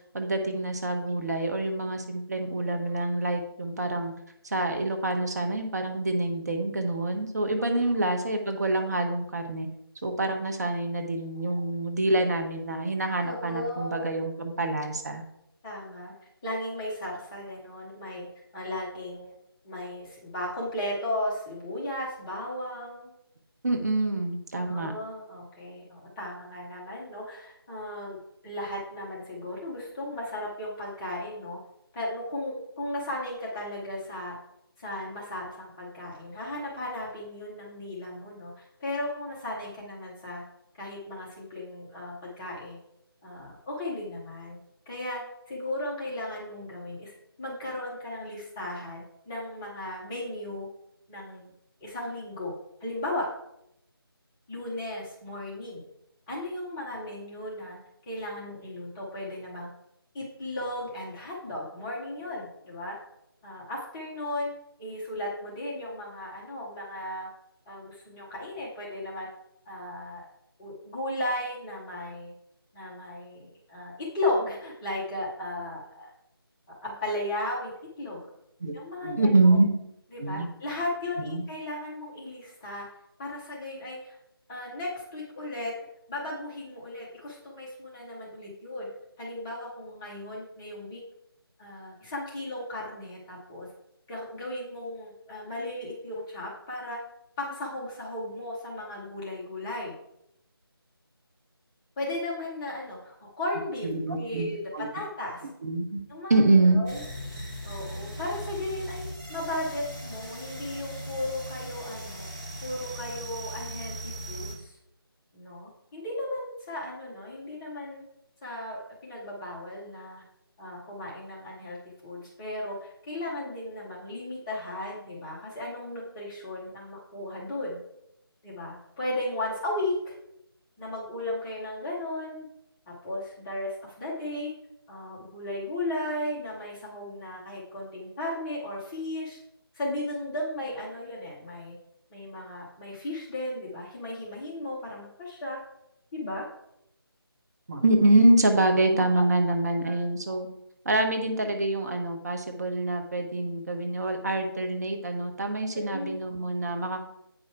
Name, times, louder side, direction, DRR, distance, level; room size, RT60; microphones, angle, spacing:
voice 1, 0.1-4.1 4.4-9.7 10.0-15.2 23.6-24.9 78.6-78.7 79.0-79.7 80.2-80.5 81.2-81.4 103.8-104.5 104.7-104.9 105.6-106.0 106.3-106.8 147.7-150.5 150.8-157.0, right 2 dB, 40° right, 4 dB, 1.1 m, -26 dB
voice 2, 13.2-14.0 15.6-16.1 16.4-18.3 18.5-19.3 19.6-23.1 24.6-28.2 28.4-31.6 31.9-34.4 34.8-40.4 40.8-42.8 43.2-44.6 44.9-47.1 47.4-50.7 51.1-51.5 51.8-53.3 54.5-55.8 56.3-57.8 58.1-59.7 60.1-63.0 63.4-64.5 64.8-67.3 67.7-69.3 69.6-70.2 70.6-72.3 72.7-76.1 76.7-77.7 78.0-78.2 78.7-79.6 80.1-82.9 83.2-84.2 84.5-85.8 86.1-88.9 89.2-91.0 91.6-93.7 94.1-97.0 97.4-99.9 102.0-105.5 106.1-106.4 106.7-107.0 107.6-112.3 112.6-114.8 115.3-118.0 118.4-120.2 120.6-121.8 122.0-127.8 128.4-130.1 130.8-132.5 132.9-134.5 134.9-139.4 139.7-141.7 142.1-145.6 146.1-146.5 155.7-156.2, left 1 dB, 10° left, -6 dB, 0.8 m, -35 dB
sound 1, 106.8-114.6, equal, 15° right, 1.3 m, -39 dB
8.7 x 5.3 x 4.5 m, 0.81 s
figure-of-eight pair, 165°, 13 cm